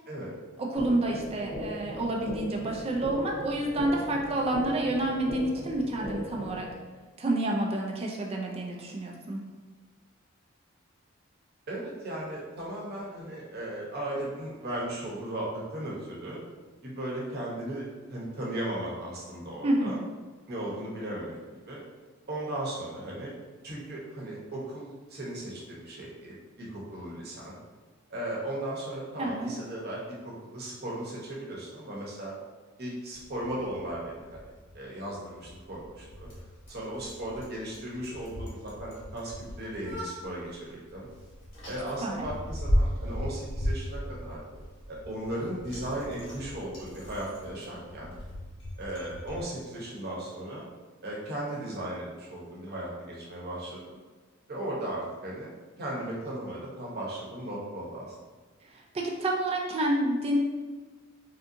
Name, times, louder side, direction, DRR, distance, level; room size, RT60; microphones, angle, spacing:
voice 1, 0.6-6.7 7.2-9.4 19.6-20.0 29.2-29.5 42.0-42.3 58.9-60.4, right 1 dB, 30° right, -1 dB, 0.3 m, -29 dB
sound 1, 0.8-6.8, left 1 dB, 75° left, 1.4 m, -38 dB
voice 2, 11.7-16.4 16.8-20.0 20.5-21.4 21.7-21.8 22.3-23.3 23.6-27.6 28.1-32.3 32.8-36.3 36.7-41.1 41.7-44.4 44.9-48.1 48.8-50.6 51.0-54.0 54.5-55.5 55.8-58.1, right 1 dB, 50° right, -5 dB, 0.8 m, -36 dB
Bicycle, 33.1-49.4, equal, 60° left, 1.1 m, -36 dB
3.4 x 2.7 x 2.5 m, 1.3 s
head